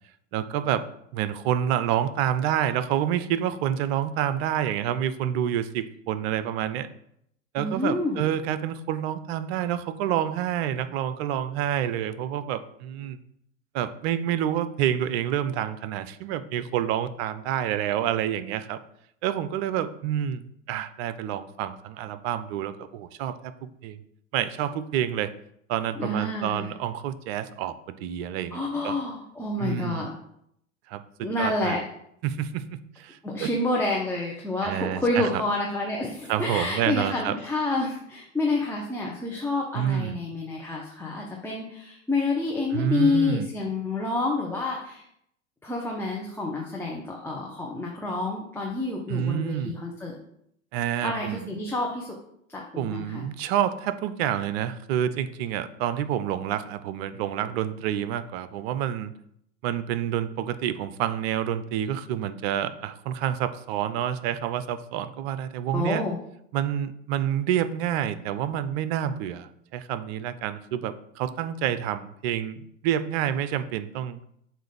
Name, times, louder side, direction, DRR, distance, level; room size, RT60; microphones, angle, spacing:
voice 1, 0.3-0.9 1.1-6.9 7.5-13.2 13.7-18.8 19.2-24.0 24.3-25.3 25.7-29.0 29.6-30.1 30.9-31.8 32.2-33.5 34.6-35.4 36.3-37.4 39.7-40.2 42.7-43.5 49.1-49.7 50.7-51.5 52.8-59.1 59.6-66.0 66.5-74.2, right 10 dB, 50° right, 13 dB, 0.6 m, -28 dB
voice 2, 7.6-8.2 26.0-26.7 28.5-30.1 31.2-31.8 33.2-45.1 45.6-50.2 51.0-52.1 52.5-53.2 65.7-66.2, left 2 dB, 5° left, -2 dB, 0.8 m, -28 dB
7.4 x 2.6 x 5.2 m, 0.74 s
figure-of-eight pair, 85°, 39 cm